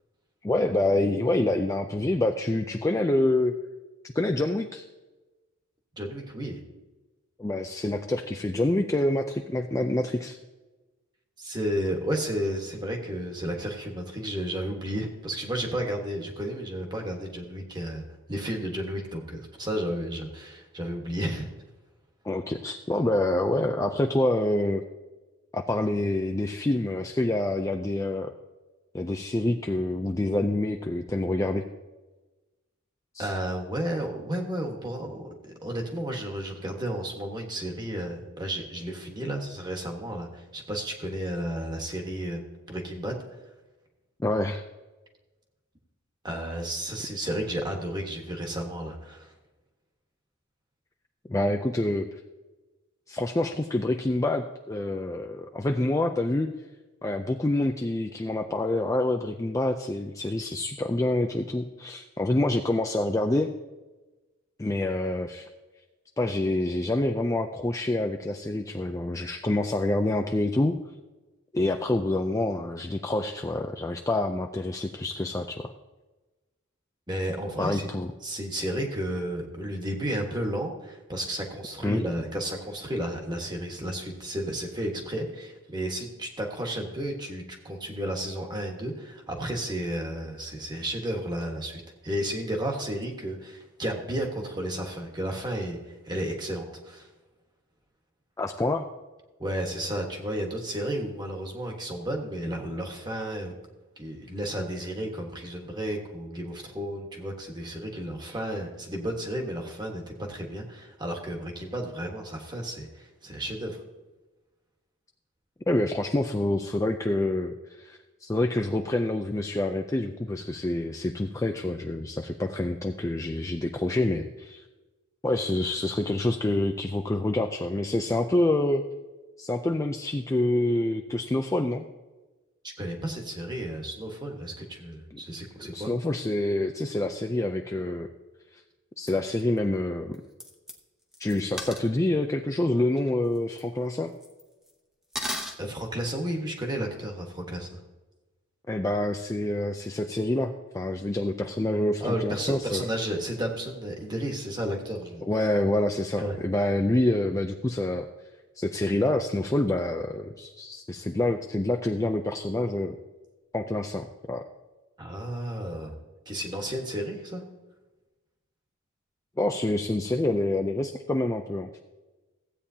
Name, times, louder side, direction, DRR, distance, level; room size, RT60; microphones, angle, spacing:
voice 1, 0.4-3.6 4.2-4.8 7.4-10.4 22.2-24.8 25.5-28.3 28.9-31.6 33.1-33.3 44.2-44.6 51.3-52.1 53.1-56.5 57.0-63.5 64.6-65.5 66.2-70.8 71.5-75.7 77.6-78.1 81.8-82.0 98.4-98.9 115.7-124.6 125.2-128.8 129.4-131.8 135.1-135.2 135.6-138.1 139.0-140.2 141.2-144.1 148.7-152.8 155.2-158.1 158.6-163.0 163.5-164.4 169.4-171.7, left 1 dB, 15° left, 4 dB, 0.3 m, -27 dB
voice 2, 6.0-6.6 11.4-18.0 18.3-21.5 33.2-42.4 42.7-43.2 46.2-49.3 77.1-77.9 78.2-97.1 99.4-103.5 104.0-113.8 132.8-135.9 145.6-147.8 152.0-155.2 156.2-156.3 165.0-166.0 166.2-167.4, right 1 dB, 20° right, 2 dB, 1.4 m, -32 dB
sound 1, 139.0-139.1 139.4-139.5 140.1-140.2 140.4-140.7 141.1-141.9 143.0-143.1 143.3-143.6 144.2-144.7 145.1-145.5, equal, 5° right, 0.8 m, -35 dB
15.0 x 8.7 x 2.8 m, 1.1 s
head